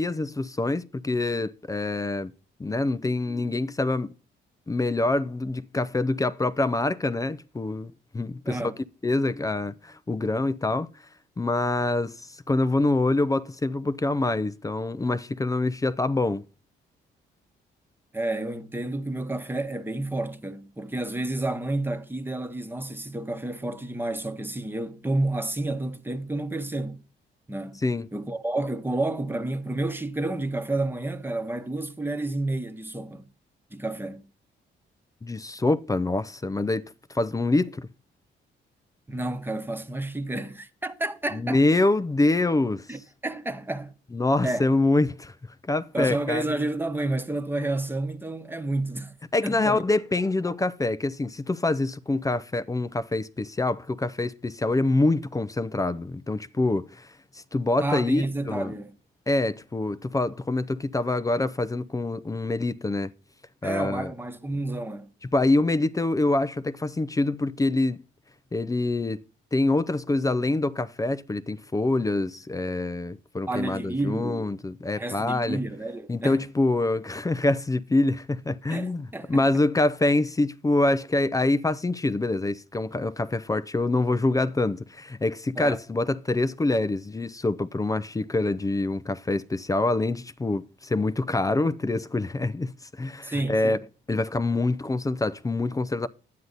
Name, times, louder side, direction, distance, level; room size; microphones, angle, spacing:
voice 1, 0.0-2.3 2.6-4.1 4.7-8.7 9.0-10.9 11.4-12.1 12.5-16.4 27.8-28.1 35.2-37.9 41.3-42.8 44.1-45.3 45.7-46.4 49.3-57.1 57.5-58.7 59.3-63.1 63.6-64.1 65.3-68.0 68.5-69.2 69.5-75.6 76.1-93.8 94.1-96.1, left 2 dB, 15° left, 0.5 m, -25 dB
voice 2, 8.4-8.8 18.1-27.0 27.5-27.8 28.1-33.3 33.7-34.3 39.1-41.6 42.9-43.9 44.4-44.7 45.9-49.1 49.4-49.8 57.8-58.9 63.6-65.1 73.5-74.5 75.0-76.4 78.7-79.6 85.6-85.8 93.2-93.8, right 2 dB, 10° right, 1.2 m, -30 dB
11.0 x 9.5 x 4.0 m
cardioid pair, 90°, 20 cm